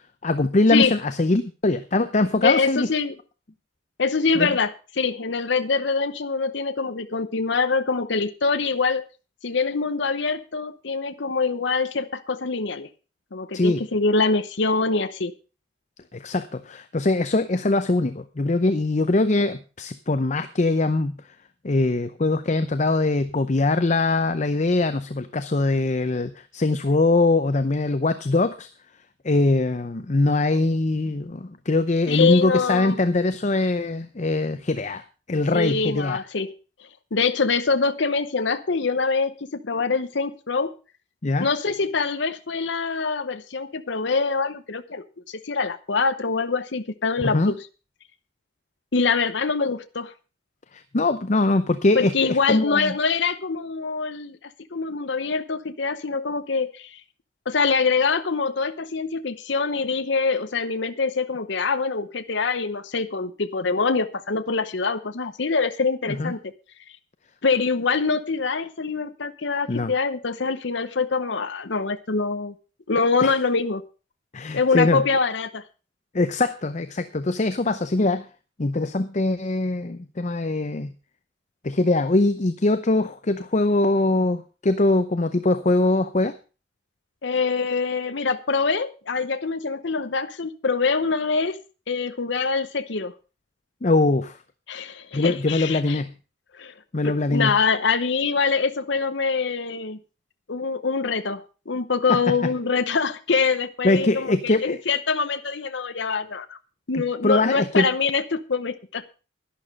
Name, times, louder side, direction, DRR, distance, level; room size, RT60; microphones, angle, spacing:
voice 1, 0.2-2.9 4.3-4.5 13.5-13.8 16.1-21.2 21.6-28.7 29.2-35.0 35.3-36.2 41.2-41.5 47.2-47.5 50.7-52.9 66.1-66.3 69.7-69.9 73.2-73.3 74.3-75.0 76.1-78.3 78.6-80.9 81.6-86.3 93.8-94.4 95.1-96.1 96.9-97.5 102.1-102.2 103.8-104.8 106.9-107.9, left 2 dB, 35° left, 11 dB, 0.6 m, -22 dB
voice 2, 2.4-3.1 4.0-9.0 9.4-12.9 13.3-15.3 32.1-33.0 35.5-36.5 37.1-40.7 41.4-47.5 48.9-50.1 51.9-57.0 57.5-66.4 67.4-72.5 72.9-73.8 74.5-75.7 87.2-91.6 91.9-93.1 94.7-96.0 96.6-96.7 97.0-100.0 100.5-106.6 106.9-109.0, left 4 dB, 65° left, 10 dB, 0.8 m, -24 dB
11.5 x 11.0 x 5.3 m, 0.34 s
head